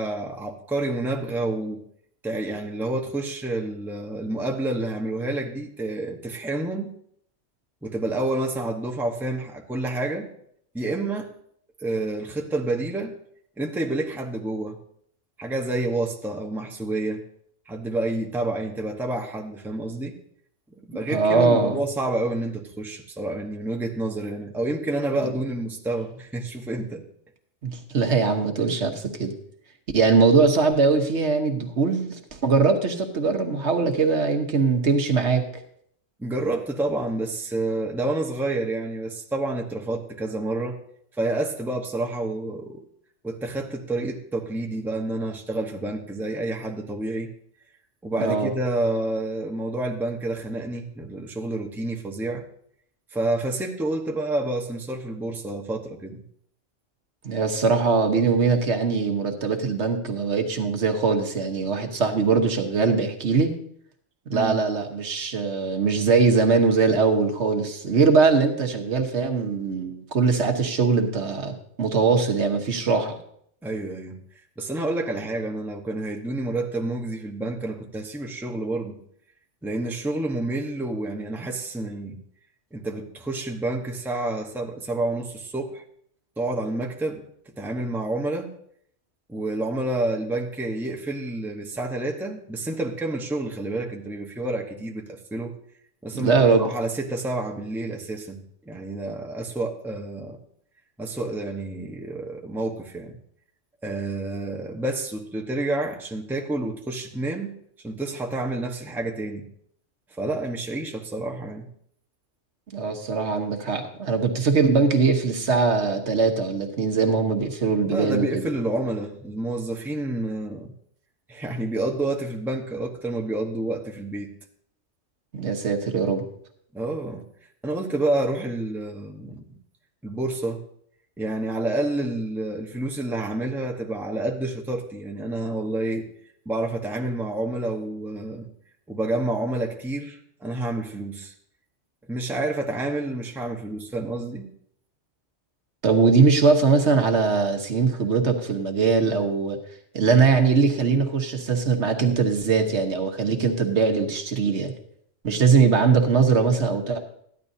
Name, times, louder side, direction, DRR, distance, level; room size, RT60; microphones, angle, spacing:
voice 1, 0.0-1.8 2.2-6.9 7.8-10.3 10.7-11.3 11.8-13.1 13.6-14.8 15.4-17.2 17.7-20.2 20.8-27.0 36.2-40.8 41.2-42.8 43.2-47.3 48.0-52.4 53.1-56.2 64.3-64.6 73.6-74.1 74.6-79.0 79.6-82.2 82.7-85.8 86.4-87.2 87.6-88.5 89.3-95.5 96.0-100.4 101.0-103.2 103.8-107.5 107.8-109.5 110.2-111.7 117.8-120.7 121.3-124.3 126.7-127.2 127.6-129.4 130.0-130.6 131.2-136.1 136.5-138.5 138.9-141.3 142.1-144.5, right 2 dB, ahead, 1 dB, 0.8 m, -29 dB
voice 2, 21.1-21.8 25.2-25.3 27.6-29.3 29.9-35.5 48.2-48.5 57.2-63.5 64.3-73.2 96.1-96.7 112.7-118.4 125.3-126.2 145.8-149.6 149.9-154.7 155.2-157.0, right 4 dB, 65° right, 5 dB, 1.3 m, -21 dB
14.0 x 10.5 x 2.7 m, 0.67 s
omnidirectional pair, 1.3 m